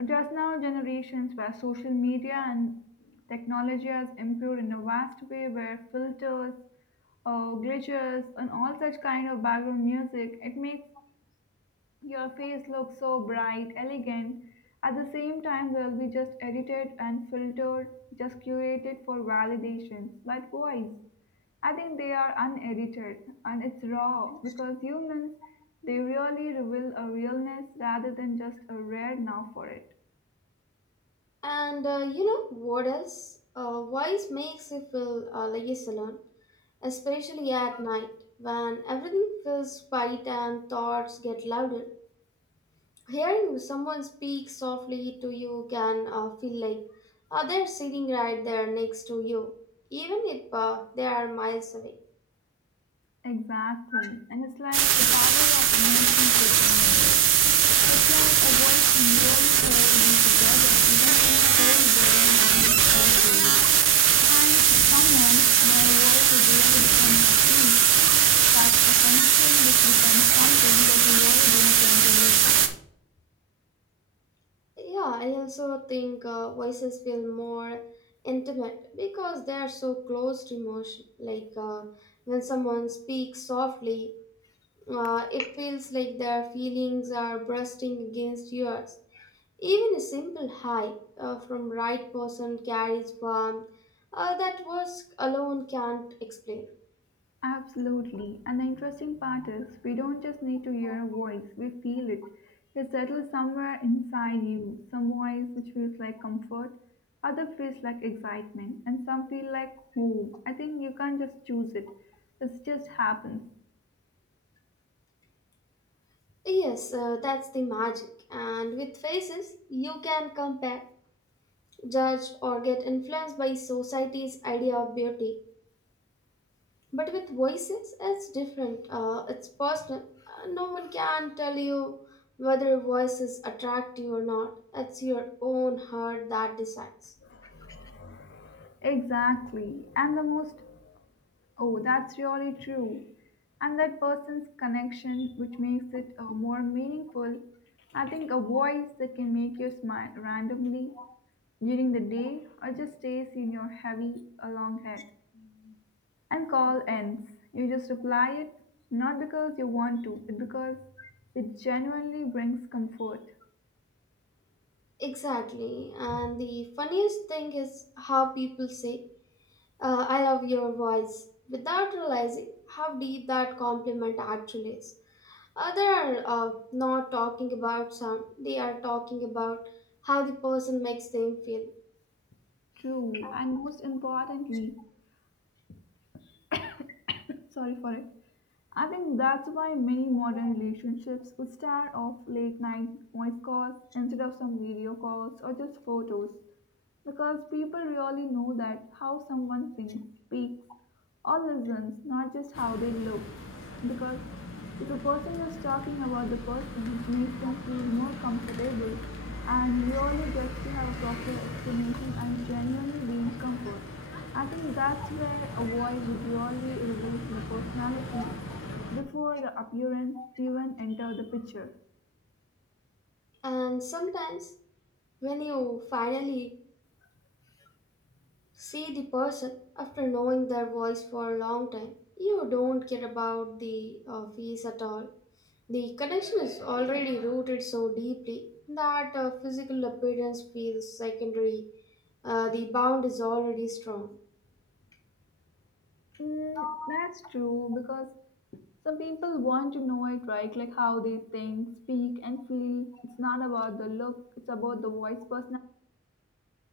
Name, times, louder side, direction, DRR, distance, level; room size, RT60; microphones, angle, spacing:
voice 1, 0.0-2.7 3.3-6.5 7.2-10.8 12.0-14.3 14.8-17.9 18.2-20.9 21.6-23.2 23.4-25.3 25.8-29.8 53.2-57.0 57.9-63.6 64.3-67.8 68.5-72.5 97.4-102.2 102.7-106.7 107.2-109.7 110.0-111.8 112.4-113.4 137.3-140.9 141.6-143.0 143.6-147.4 147.9-150.9 151.6-155.0 155.3-155.8 156.3-157.2 157.5-158.5 158.9-160.8 161.3-163.2 182.8-184.7 186.5-187.2 187.6-188.0 188.7-196.3 197.0-200.0 200.3-200.5 201.2-203.2 203.8-204.2 204.9-209.0 209.4-213.8 214.3-218.3 218.9-221.7 246.2-248.1 248.8-252.9 253.2-254.1 254.5-255.6, left 3 dB, 55° left, 11 dB, 0.6 m, -31 dB
voice 2, 31.4-33.3 33.6-36.2 36.8-38.1 38.4-41.9 43.1-46.8 47.3-49.5 49.9-51.9 53.9-54.1 74.8-77.8 78.2-81.9 82.3-84.1 84.9-88.9 89.1-89.3 89.6-93.6 94.1-96.6 100.8-101.0 116.4-120.8 121.8-125.3 126.9-132.0 132.4-136.9 151.0-151.1 165.0-167.7 168.0-169.0 169.8-171.1 171.5-174.8 175.2-179.7 180.0-181.7 183.2-183.4 218.1-218.2 218.5-218.6 220.2-220.3 223.4-224.5 225.2-226.5 228.6-231.9 232.2-235.1 235.7-241.6 242.2-244.1 246.6-247.0, left 1 dB, 15° left, 8 dB, 0.6 m, -30 dB
sound 1, 54.7-72.7, right 9 dB, 80° right, 0.9 m, -19 dB
sound 2, 60.4-61.3 62.5-63.5 64.7-65.7 66.7-67.6, left 1 dB, 35° left, 1.2 m, -38 dB
sound 3, 202.5-219.0, left 1 dB, 90° left, 1.2 m, -39 dB
8.7 x 3.6 x 6.1 m, 0.63 s
head